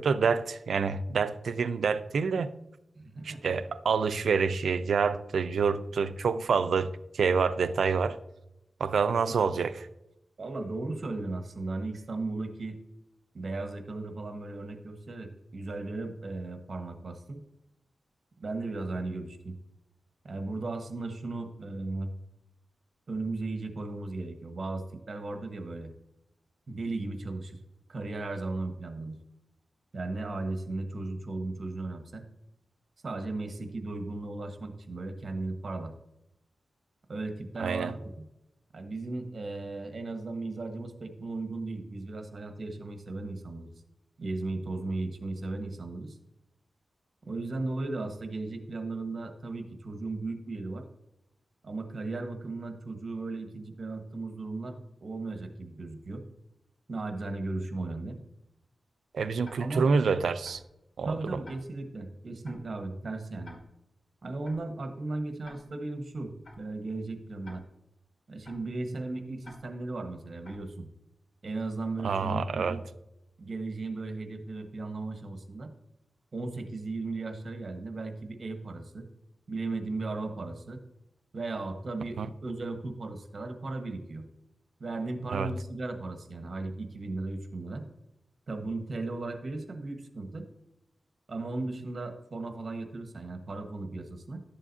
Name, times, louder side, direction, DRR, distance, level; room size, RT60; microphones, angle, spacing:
voice 1, 0.0-2.5 3.2-8.2 8.8-9.9 37.6-37.9 59.1-60.6 61.0-61.1 72.0-72.8 82.2-82.3 85.3-85.5, right 5 dB, 90° right, 13 dB, 0.5 m, -27 dB
voice 2, 3.0-3.5 10.4-12.8 13.3-17.4 18.4-19.5 20.2-22.1 23.1-25.9 26.7-27.6 27.9-29.2 29.9-32.2 33.0-35.9 37.1-38.3 38.7-43.7 44.2-46.2 47.3-50.9 51.6-56.2 56.9-58.2 59.6-59.9 61.0-63.6 64.2-67.6 68.3-70.9 71.4-72.8 73.4-75.7 76.3-79.1 79.5-80.8 81.3-84.3 84.8-87.9 88.5-90.5 91.3-94.4, right 2 dB, 55° right, 6 dB, 1.3 m, -36 dB
Tick-tock, 59.4-59.6 60.4-60.6 61.4-61.6 62.4-62.6 63.4-63.6 64.4-64.6 65.4-65.6 66.4-66.6 67.4-67.6 68.4-68.6 69.4-69.6 70.4-70.6, left 2 dB, 80° left, 2.4 m, -49 dB
11.5 x 7.4 x 2.7 m, 0.88 s
wide cardioid pair, 95°, 0 cm